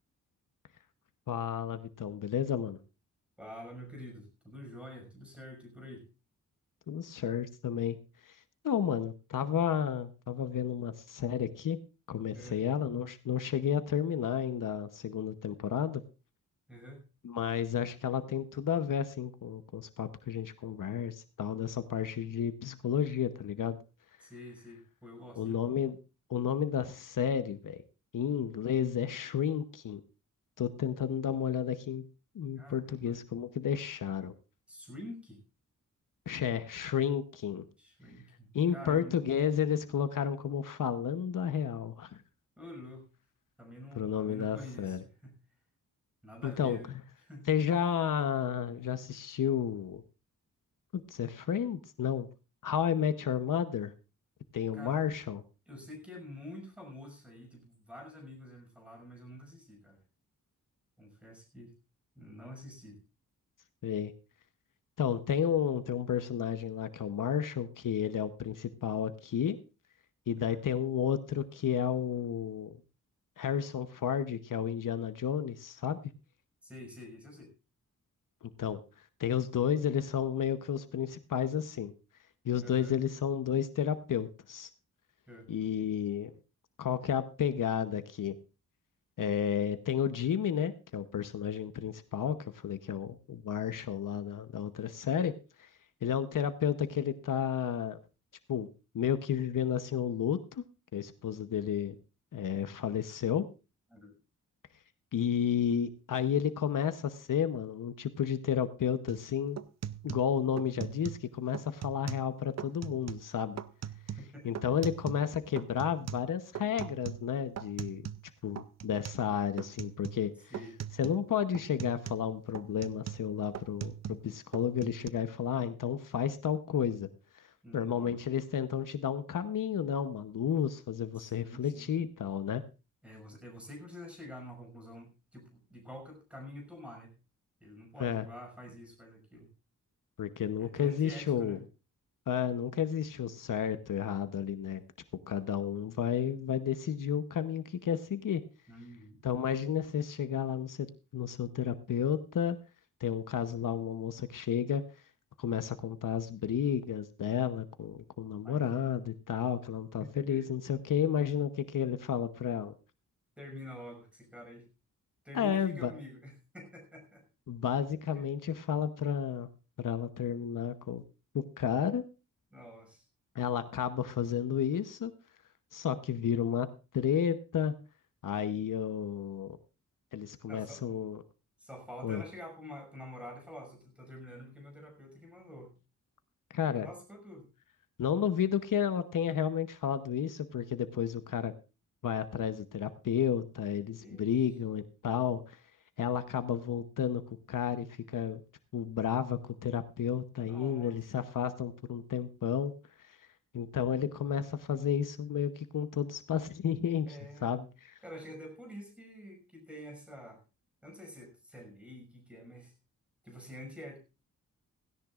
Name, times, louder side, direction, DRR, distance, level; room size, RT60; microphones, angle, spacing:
voice 1, 1.3-2.8 6.9-8.0 8.2-8.4 8.6-11.8 12.1-16.0 17.2-23.8 25.4-26.0 26.3-27.8 28.1-30.0 30.6-32.1 32.3-34.3 36.3-37.6 38.5-42.2 44.0-45.0 46.4-46.8 47.5-50.0 50.9-52.3 52.6-53.9 54.5-55.4 63.8-64.1 65.0-69.6 70.3-72.8 73.4-76.0 78.4-78.8 79.2-81.9 82.4-84.7 85.5-86.3 86.8-88.4 89.2-95.7 96.0-98.0 98.5-98.7 98.9-100.6 100.9-102.0 102.3-103.4 105.1-109.6 110.0-113.6 114.4-118.0 118.4-120.3 121.0-127.1 127.3-127.5 127.7-132.6 138.0-138.3 140.2-141.6 142.3-144.8 145.3-148.4 149.2-152.6 153.0-154.8 155.4-162.7 165.3-165.9 167.5-169.5 169.8-171.0 171.3-172.0 173.3-175.1 175.7-177.7 178.2-179.6 180.1-181.2 182.0-182.2 186.5-186.9 188.0-191.5 192.0-195.6 196.0-197.2 197.5-198.4 198.7-202.7 203.0-203.2 203.5-207.1 207.4-207.9, left 9 dB, 75° left, 10 dB, 1.0 m, -32 dB
voice 2, 3.4-6.1 12.3-12.6 16.7-17.0 24.2-25.7 32.6-33.2 34.7-35.4 37.8-39.2 42.6-43.1 43.6-45.4 46.2-46.9 47.2-47.5 54.7-55.0 55.7-60.0 61.0-61.7 62.2-63.0 70.4-70.6 76.6-77.5 82.6-83.0 85.3-85.5 103.9-104.2 114.3-114.5 120.5-120.7 127.6-128.2 131.1-131.9 133.0-137.2 137.6-139.5 140.6-141.6 148.7-149.2 158.4-159.0 160.0-160.5 163.4-164.7 165.2-167.2 168.1-168.2 172.5-173.1 180.5-180.8 181.6-185.7 186.6-187.5 194.0-194.3 200.4-201.0 207.1-207.6 208.0-210.4 210.8-212.7 213.2-214.0, left 1 dB, 5° right, 2 dB, 5.9 m, -48 dB
sound 1, 109.1-109.3 109.6-111.3 111.5-112.3 112.6-113.3 113.6-115.3 115.6-118.3 118.6-119.3 119.6-120.3 120.5-121.2 121.5-124.3 124.5-125.1, right 9 dB, 55° right, 0.7 m, -41 dB
17.0 x 16.5 x 2.5 m, 0.31 s
wide cardioid pair, 165°, 33 cm